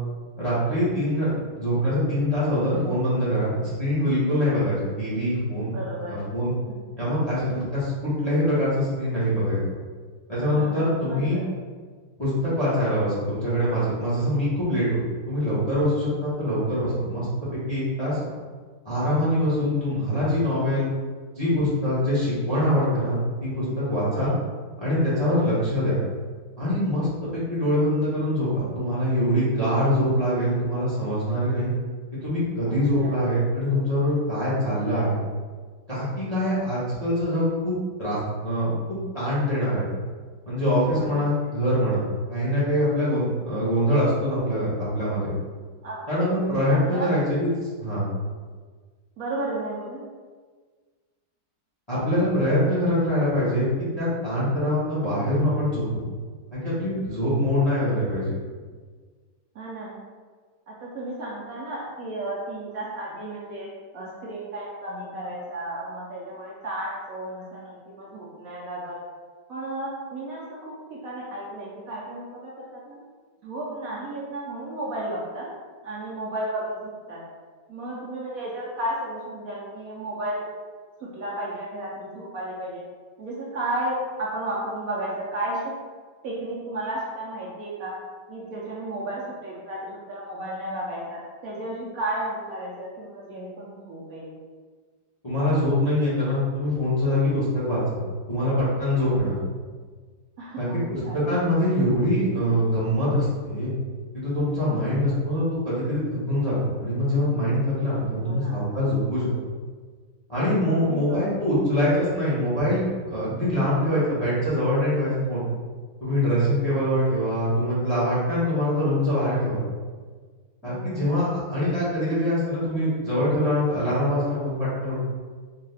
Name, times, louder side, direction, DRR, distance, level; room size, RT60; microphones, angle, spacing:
voice 1, 0.4-5.7 6.1-6.5 7.0-9.6 10.3-11.4 12.2-15.0 15.3-18.2 18.8-20.9 21.3-24.3 24.8-26.0 26.6-31.7 32.1-35.1 35.9-39.9 40.5-45.3 46.1-48.1 51.9-53.7 54.0-56.0 56.5-58.4 95.2-98.0 98.3-99.4 100.6-103.7 104.1-109.3 110.3-115.4 116.0-119.6 120.6-125.0, equal, 20° left, -10 dB, 1.0 m, -24 dB
voice 2, 5.7-6.2 10.5-11.4 18.1-18.4 24.1-24.3 25.2-25.6 32.7-33.1 34.9-35.2 40.9-41.2 45.8-46.0 46.7-47.1 49.2-50.0 59.5-59.9 60.7-63.7 63.9-69.0 69.5-73.0 73.4-75.5 75.8-77.2 77.7-80.4 81.0-82.8 83.2-85.7 86.2-87.9 88.3-94.3 100.4-101.2 104.7-104.9 108.2-108.6 110.7-111.4 116.7-117.0 120.6-121.0, right 1 dB, 60° right, -5 dB, 1.0 m, -33 dB
4.5 x 2.5 x 3.3 m, 1.5 s
omnidirectional pair, 1.9 m